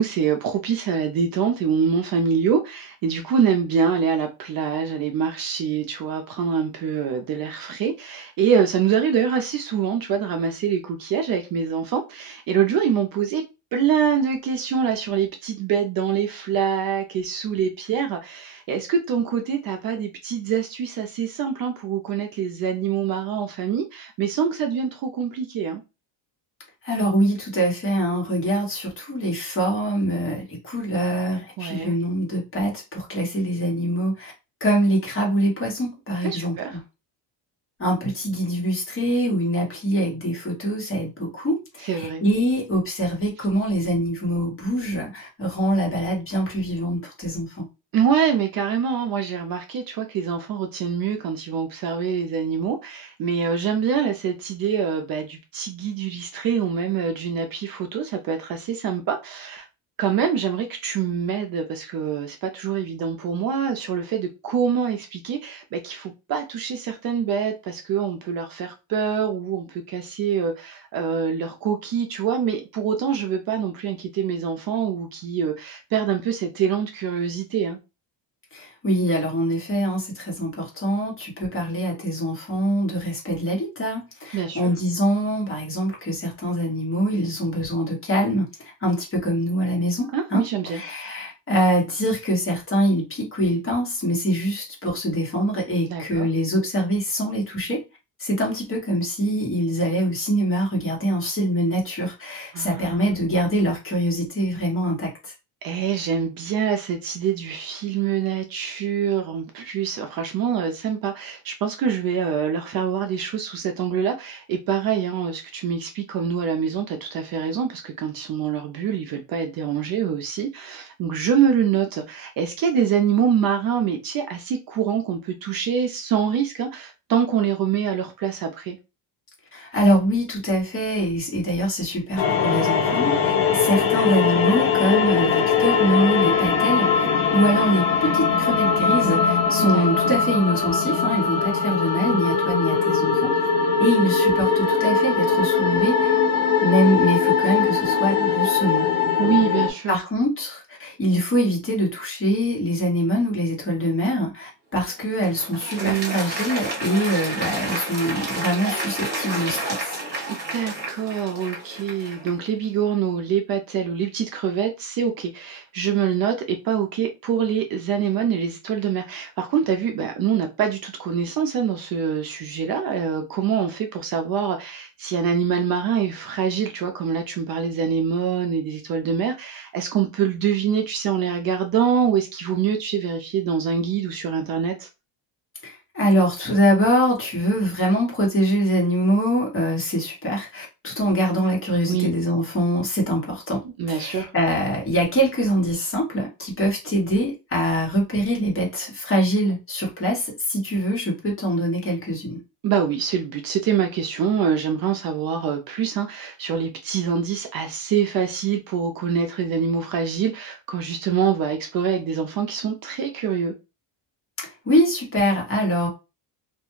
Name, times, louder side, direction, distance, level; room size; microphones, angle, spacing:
voice 1, 0.0-13.4 13.7-25.8 31.6-32.0 36.2-36.7 41.8-42.2 47.9-59.7 60.0-77.8 84.3-84.7 90.1-90.8 95.9-96.3 102.5-103.1 105.6-128.8 139.6-139.9 149.2-149.9 155.8-156.2 160.3-184.9 191.9-192.1 193.8-194.3 202.6-213.5, right 7 dB, 50° right, 0.4 m, -25 dB
voice 2, 26.8-34.3 34.6-36.8 37.8-47.7 78.5-97.8 98.2-105.1 129.5-136.9 137.3-143.3 143.8-146.2 146.6-148.8 149.9-160.0 185.6-193.6 193.9-202.4 214.4-215.9, equal, 25° left, 1.1 m, -24 dB
sound 1, 132.2-149.7, left 6 dB, 50° left, 0.7 m, -21 dB
Applause, 154.9-162.5, right 2 dB, 20° right, 1.1 m, -30 dB
2.4 x 2.2 x 3.0 m
cardioid pair, 125°, 49 cm